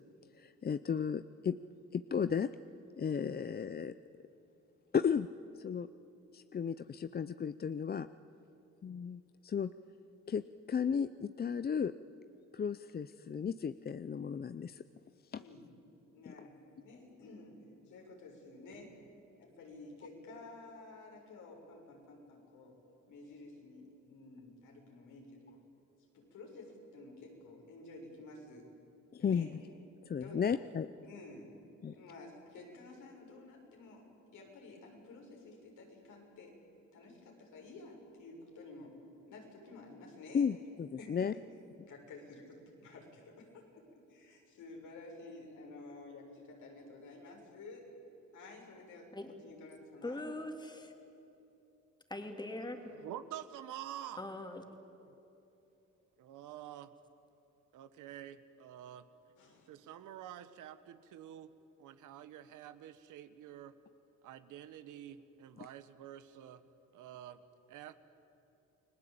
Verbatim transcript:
えー、と一方で、えー、その仕組みとか習慣づくりというのは、うん、その結果に至るプロセスについてのものなんです。うん、そうですね。はい。うん。まあ、結果がさ、どうなっても、やっぱりあのプロセスしてた時間って楽しかったからいいやっていうことにもなる時もありますね。うん、そうですね。がっかりすることとかもあるけど。素晴らしい、あの、訳し方ありがとうございます。はい、それでは、次、どなた様。Bruce, are you there? 本当様。ああ。Okay, uh, to summarize chapter two on how your habits shape your identity and vice versa, uh,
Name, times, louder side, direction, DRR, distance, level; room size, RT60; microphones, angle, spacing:
voice 1, 0.4-1.6 1.9-2.5 3.0-3.9 4.9-5.3 5.6-5.9 6.3-8.1 8.8-9.7 10.3-10.4 10.7-11.9 12.5-14.8 15.3-15.4 16.3-16.5 29.1-29.5 30.1-30.9 31.8-31.9 40.3-41.3 65.6-65.7, left 7 dB, 30° left, 13 dB, 0.6 m, -34 dB
voice 2, 15.3-15.7 16.1-19.0 19.4-22.7 23.1-25.6 26.1-28.7 29.2-29.5 30.2-30.6 31.0-31.5 31.9-34.0 34.3-36.5 36.9-39.0 39.3-40.5 41.0-41.4 41.9-47.8 48.3-49.1 49.4-50.3 59.4-59.7, left 2 dB, 80° left, 0 dB, 7.0 m, -52 dB
voice 3, 50.0-50.9 52.1-52.8 54.2-54.6, left 1 dB, 15° left, 4 dB, 3.1 m, -41 dB
voice 4, 53.0-54.2 55.1-55.2 56.2-56.9 57.7-59.0 59.7-61.5 61.8-63.7 64.2-66.6 66.9-67.4 67.7-67.9, right 11 dB, 85° right, 11 dB, 1.4 m, -48 dB
30.0 x 21.0 x 8.7 m, 2.9 s
cardioid pair, 90°, 30 cm